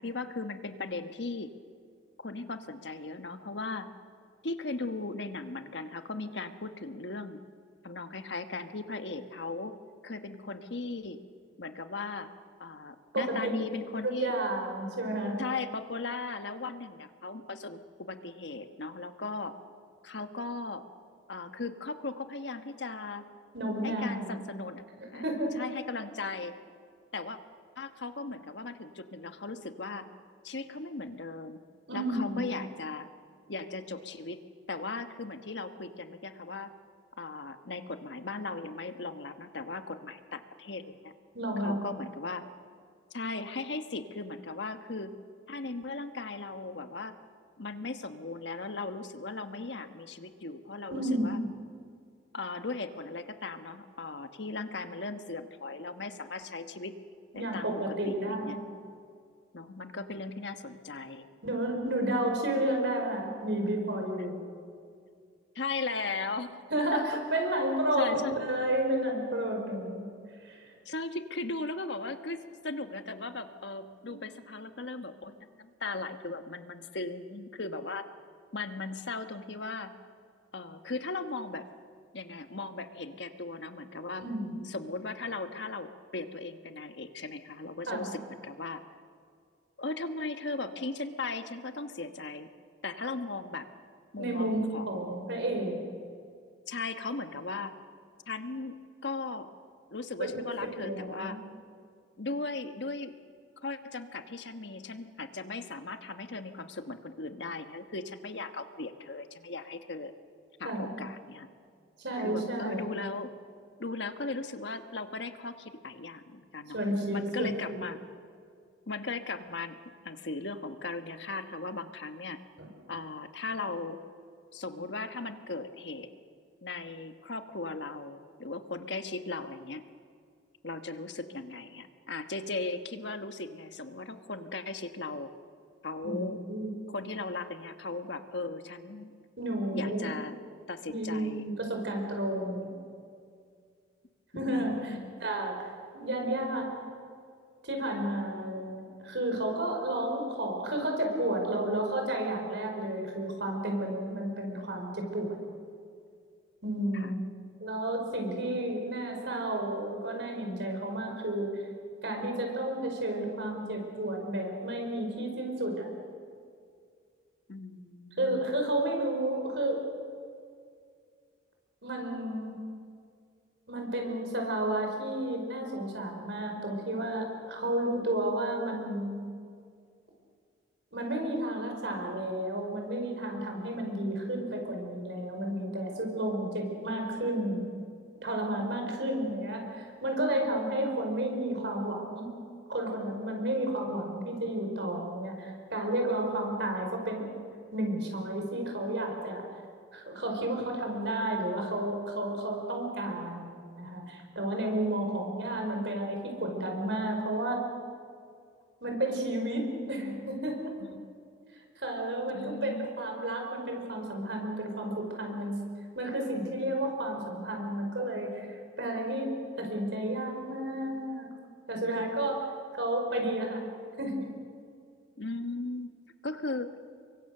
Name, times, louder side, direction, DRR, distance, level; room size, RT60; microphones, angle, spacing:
voice 1, 0.0-1.5 2.2-3.9 4.4-7.4 7.8-9.7 10.0-11.2 11.6-12.3 12.6-14.3 15.4-19.6 20.0-20.9 21.3-23.2 23.8-24.8 25.1-25.2 25.5-26.5 27.1-27.4 27.8-30.1 30.4-31.6 31.9-33.1 33.5-34.4 34.7-36.7 37.2-41.1 41.6-42.5 43.1-45.1 45.5-47.1 47.6-51.4 52.3-56.9 57.3-58.6 59.5-61.3 65.5-66.6 66.9-67.0 68.0-68.3 70.8-78.1 78.5-79.9 80.5-81.7 82.1-84.2 84.6-88.8 89.8-92.5 92.8-93.7 94.1-95.2 96.7-97.7 98.3-98.8 99.0-99.5 99.9-101.4 102.2-103.1 103.6-110.1 110.6-111.5 112.2-113.3 113.8-116.8 117.1-118.0 118.9-119.8 120.0-122.4 122.9-124.0 124.5-126.1 126.6-129.8 130.6-135.3 135.8-136.4 136.9-139.1 139.7-140.4 140.7-141.5 144.3-145.1 156.9-157.1 167.5-168.4 189.1-189.2 189.4-189.5 210.8-211.1 212.3-212.9 225.2-225.9 226.2-226.7, left 3 dB, 70° left, 9 dB, 1.3 m, -37 dB
voice 2, 13.1-13.5 14.0-15.4 23.5-24.4 25.0-25.5 31.9-32.4 41.3-41.8 50.9-51.5 57.3-58.7 61.4-64.4 66.7-70.1 70.4-70.7 74.0-74.2 84.2-84.7 87.9-88.1 94.2-95.8 100.2-100.4 100.8-101.4 110.6-110.9 112.0-112.9 116.7-117.8 122.6-122.7 136.0-136.7 139.4-140.1 140.9-142.7 144.3-145.7 145.9-146.7 147.6-155.4 156.6-157.2 157.6-161.5 162.0-165.9 168.2-169.8 171.8-172.6 173.7-179.2 180.9-187.7 188.2-192.3 192.7-197.3 197.7-199.4 199.9-207.6 208.8-210.7 211.8-215.6 216.0-219.3 219.6-221.3 221.7-222.4 222.7-223.7 224.0-224.2, right 1 dB, 75° right, 2 dB, 5.2 m, -32 dB
29.5 x 23.5 x 6.7 m, 2.2 s
head